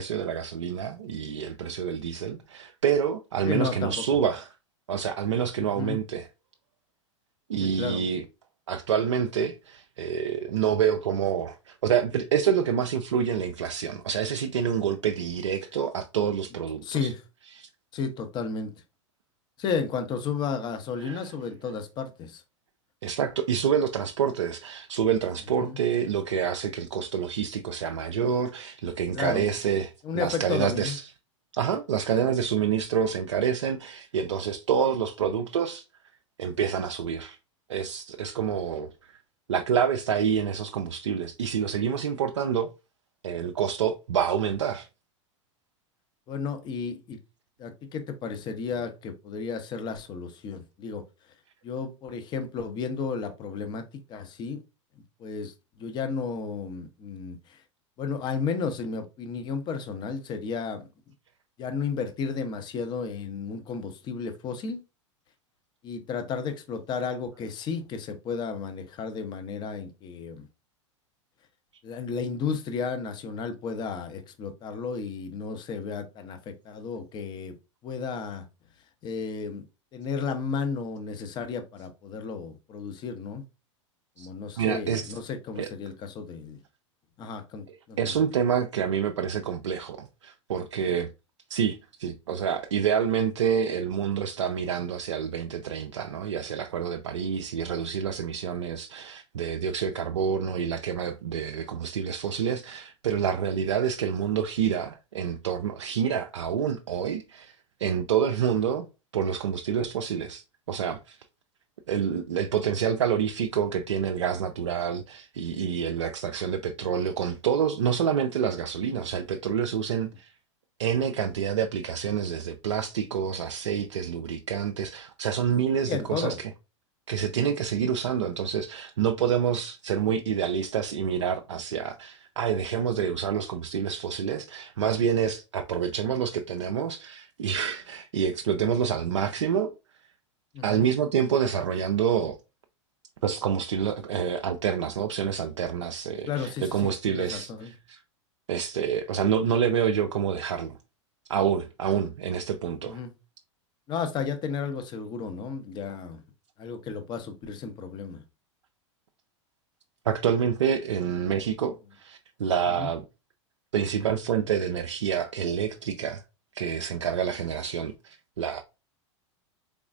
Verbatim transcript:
precio de la gasolina y el precio del diésel, pero al Sí, menos no, que no tampoco. suba, o sea, al menos que no Ujú. aumente. Sí, claro. Y actualmente eh, no veo cómo, o sea, pr- esto es lo que más influye en la inflación, o sea, ese sí tiene un golpe directo a todos los Sí, productos. sí, totalmente. Sí, en cuanto suba gasolina, sube en todas partes. Exacto, y suben los transportes, sube el Ujú. transporte, lo que hace que el costo logístico sea mayor, lo que Claro. encarece Un las efecto cadenas de, dominó. s- ajá, las cadenas de suministro se encarecen y entonces todos los productos empiezan a subir. Es, es como la clave está ahí en esos combustibles y si lo seguimos importando, el costo va a aumentar. Bueno, y, y ¿a ti qué te parecería que podría ser la solución? Digo, yo, por ejemplo, viendo la problemática así, pues yo ya no, mm, bueno, al menos en mi opinión personal sería ya no invertir demasiado en un combustible fósil y tratar de explotar algo que sí que se pueda manejar de manera en que la, la industria nacional pueda explotarlo y no se vea tan afectado o que pueda eh, tener la mano necesaria para poderlo producir, ¿no? Como no Mira, sé, no es, sé cómo sería el caso del... Ajá, con- Es continúa. un tema que a mí me parece complejo, porque sí, sí, o sea, idealmente el mundo está mirando hacia el dos mil treinta, ¿no? Y hacia el Acuerdo de París y reducir las emisiones de dióxido de carbono y la quema de, de combustibles fósiles, pero la realidad es que el mundo gira en torno, gira aún hoy en todo el mundo por los combustibles fósiles. O sea, el, el potencial calorífico que tiene el gas natural y, y la extracción de petróleo con todos, no solamente las gasolinas, o sea, el petróleo se usa en N cantidad de aplicaciones, desde plásticos, aceites, lubricantes, o sea, son miles Sí, de en cosas todo. que, que se tienen que seguir usando. Entonces, no podemos ser muy idealistas y mirar hacia, ay, dejemos de usar los combustibles fósiles, más bien es aprovechemos los que tenemos y, y explotémoslos al máximo al Ujú. mismo tiempo desarrollando pues, combustibles eh, alternas, ¿no? Opciones alternas eh, Claro, sí, de sí, sí, combustibles. exactamente. Este, o sea, no, no le veo yo cómo dejarlo. Aún, aún en este punto. Ujú. No, hasta ya tener algo seguro, ¿no? Ya algo que lo pueda suplir sin problema. Actualmente en México, Ujú. la principal fuente de energía eléctrica que se encarga la generación, la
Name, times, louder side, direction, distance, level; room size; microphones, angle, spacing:
voice 1, 0.0-4.5 4.9-6.3 7.5-8.2 8.7-17.1 17.6-17.7 21.0-21.3 23.0-31.0 31.5-35.8 36.4-37.4 37.7-39.2 39.5-42.7 43.2-44.9 84.2-84.3 84.6-85.1 85.6-85.7 87.7-91.1 91.5-108.9 109.1-111.2 111.9-120.3 120.8-126.5 127.1-139.7 140.6-142.4 143.2-148.0 148.5-150.7 151.3-153.0 160.1-163.0 163.7-166.2 166.5-168.6, right 8 dB, 70° right, 0.4 m, -27 dB
voice 2, 3.4-4.0 5.6-6.0 7.6-8.0 16.8-17.2 17.9-18.7 19.6-22.4 25.6-25.8 29.1-29.5 30.0-31.0 46.3-47.2 47.6-51.0 51.6-54.6 55.2-57.6 58.0-60.9 61.6-64.8 65.8-70.5 71.8-77.6 77.8-78.5 79.0-79.6 79.9-83.4 84.2-86.6 87.2-88.1 125.8-126.4 140.5-140.9 146.3-147.7 152.8-153.1 153.9-156.2 156.6-158.2 162.8-162.9, left 5 dB, 30° left, 0.7 m, -33 dB
3.8 x 3.5 x 2.4 m
figure-of-eight pair, 90°, 16 cm